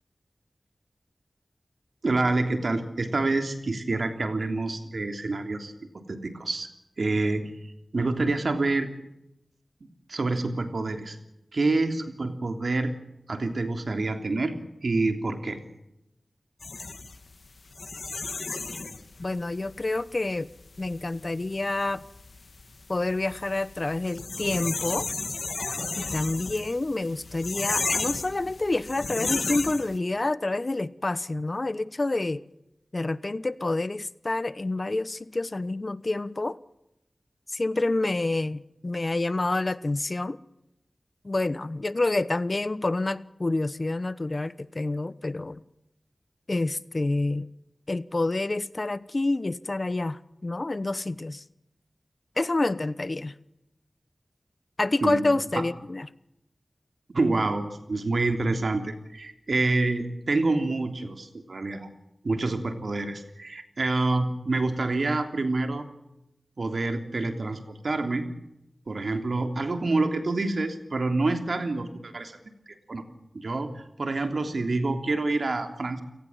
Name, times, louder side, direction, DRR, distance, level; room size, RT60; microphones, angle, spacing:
voice 1, 2.0-5.7 6.1-6.7 7.0-7.5 7.9-8.9 10.1-11.2 11.5-12.9 13.3-14.5 14.8-15.6 55.0-55.3 57.1-61.9 62.2-65.8 66.6-68.2 68.9-72.4 72.9-73.0 73.3-76.0, right 2 dB, 75° right, 7 dB, 3.2 m, -27 dB
sound 1, 16.6-30.0, left 3 dB, 80° left, 1.8 m, -34 dB
voice 2, 19.2-20.5 20.8-22.0 22.9-25.1 26.0-32.4 32.9-36.6 37.5-40.4 41.2-45.6 46.5-47.5 47.9-51.4 52.4-53.3 54.8-56.1, left 2 dB, 50° left, 17 dB, 1.1 m, -28 dB
29.5 x 18.0 x 7.4 m, 0.85 s
cardioid pair, 40°, 0 cm